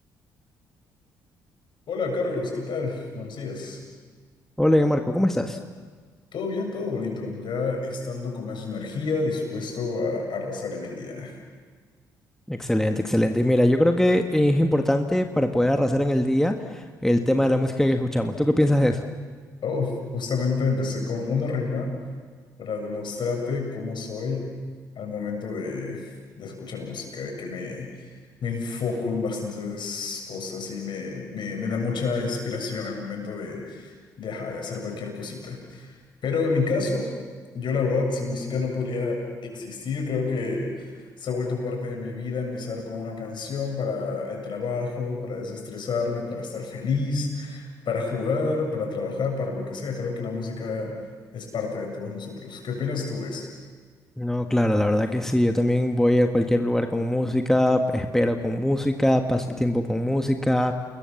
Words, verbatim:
Hola Carlos, ¿qué tal? Buenos días. Hola, Marco, ¿cómo estás? ¿Todo bien? ¿Todo bonito? Ya estando con más energía, dispuesto a arrasar en el día. Excelente, excelente. Y mira, yo creo que es importante para poder arrasar en el día el tema de la música que escuchamos. ¿Tú qué piensas de eso? Oh, justamente empecé con una regla para demostrarte cómo soy al momento de, de escuchar música, de que me, me enfoco en bastantes cosas y me, me, me da mucha inspiración al momento de, de, ajá, de hacer cualquier cosita. Pero en mi caso, yo la verdad, sin música no podría existir. Creo que se ha vuelto parte de mi vida empezar con una canción para el trabajo, para desestresarme, para estar feliz, para jugar, para trabajar, para lo que sea. Creo que la música es parte de todos nosotros. ¿Qué opinas tú de esto? No, claro, la verdad que sí. Yo también voy a cualquier lugar con música, espero con música, paso tiempo con música.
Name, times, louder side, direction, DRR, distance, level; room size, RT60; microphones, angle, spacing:
voice 1, 1.9-3.8 6.3-11.4 19.6-21.9 22.6-24.5 25.0-26.1 26.4-28.0 28.4-35.9 36.2-37.1 37.5-50.9 51.3-53.5, left 4 dB, 55° left, 1 dB, 7.5 m, -29 dB
voice 2, 4.6-5.6 12.5-19.0 54.2-60.7, left 1 dB, 5° left, 5 dB, 1.7 m, -22 dB
29.0 x 21.5 x 7.3 m, 1.5 s
hypercardioid pair, 50°, 9 cm